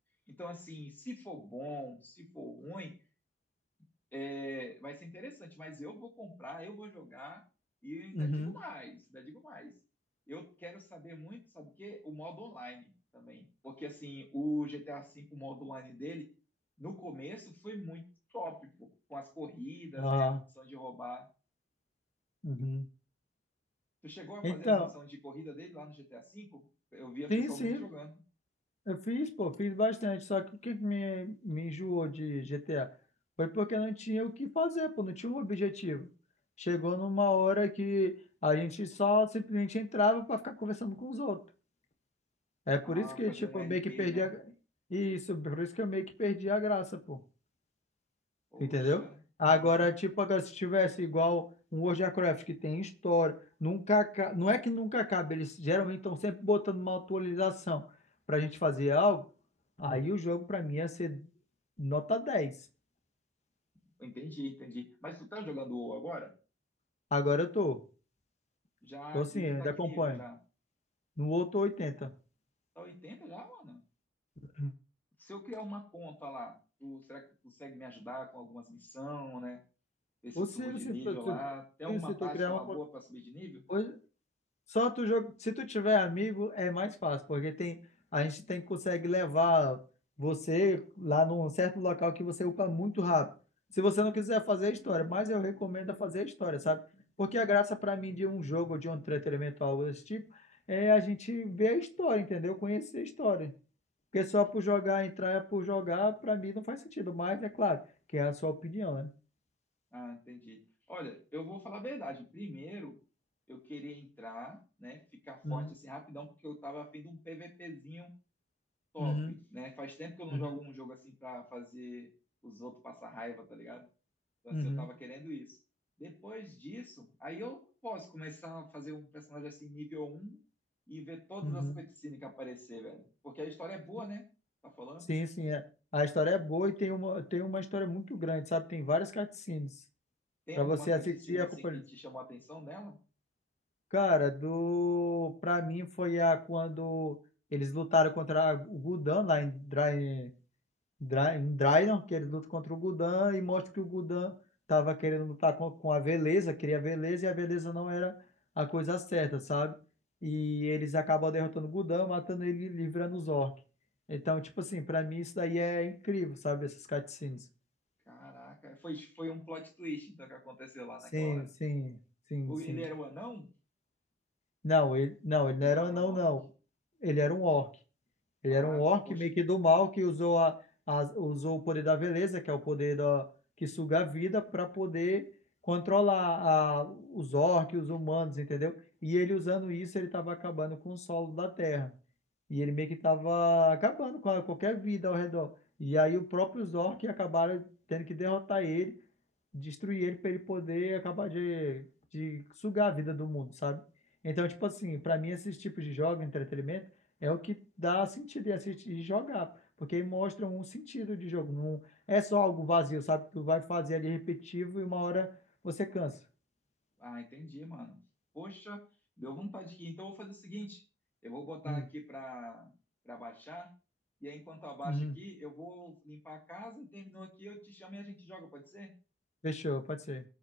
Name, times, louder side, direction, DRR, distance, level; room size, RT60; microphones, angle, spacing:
voice 1, 0.3-2.9 4.1-7.4 7.8-9.7 10.3-16.2 16.8-18.0 18.3-21.3 24.0-26.6 26.9-28.2 42.8-44.3 48.5-49.2 49.5-49.9 64.0-66.3 68.8-70.4 72.7-73.8 75.2-79.6 80.2-83.6 109.9-110.6 110.9-113.0 113.5-115.0 115.2-118.1 118.9-122.1 122.4-123.9 124.4-125.6 126.0-130.4 130.9-134.2 134.6-135.1 140.5-143.0 168.1-171.5 172.4-173.5 175.6-176.2 178.5-179.2 217.0-218.0 218.3-218.8 219.2-220.8 221.2-222.7 223.0-223.7 224.2-228.9, left 1 dB, 10° left, 0 dB, 2.8 m, -44 dB
voice 2, 8.1-8.5 20.0-20.4 22.4-22.8 24.4-24.9 27.3-27.9 28.9-32.9 33.4-36.1 36.6-41.4 42.7-44.4 44.9-47.2 48.6-49.0 49.4-51.4 51.7-57.8 58.3-59.2 59.8-61.3 61.8-62.5 67.1-67.8 69.1-70.2 71.2-72.1 74.6-74.7 80.4-81.4 81.9-82.6 83.7-83.9 84.7-87.8 88.1-89.8 90.2-93.3 93.7-96.8 97.2-100.2 100.7-103.5 104.1-107.8 108.1-109.1 115.4-115.7 119.0-119.3 120.3-120.5 124.5-124.9 131.4-131.8 135.1-135.6 135.9-139.7 140.6-141.8 143.9-147.1 147.5-150.3 151.0-154.3 154.7-158.1 158.6-159.7 160.2-163.5 164.1-167.4 171.1-172.0 172.3-172.8 174.6-176.4 177.0-177.7 178.4-180.5 180.9-183.3 183.6-185.3 185.6-188.7 189.0-191.9 192.5-195.5 195.8-198.9 199.5-201.9 202.1-203.8 204.2-206.8 207.2-209.5 209.9-211.8 212.1-215.3 215.6-216.1 221.7-221.8 224.8-225.1 229.4-230.2, left 2 dB, 40° left, 7 dB, 1.4 m, -31 dB
23.0 x 8.2 x 3.0 m, 0.36 s
head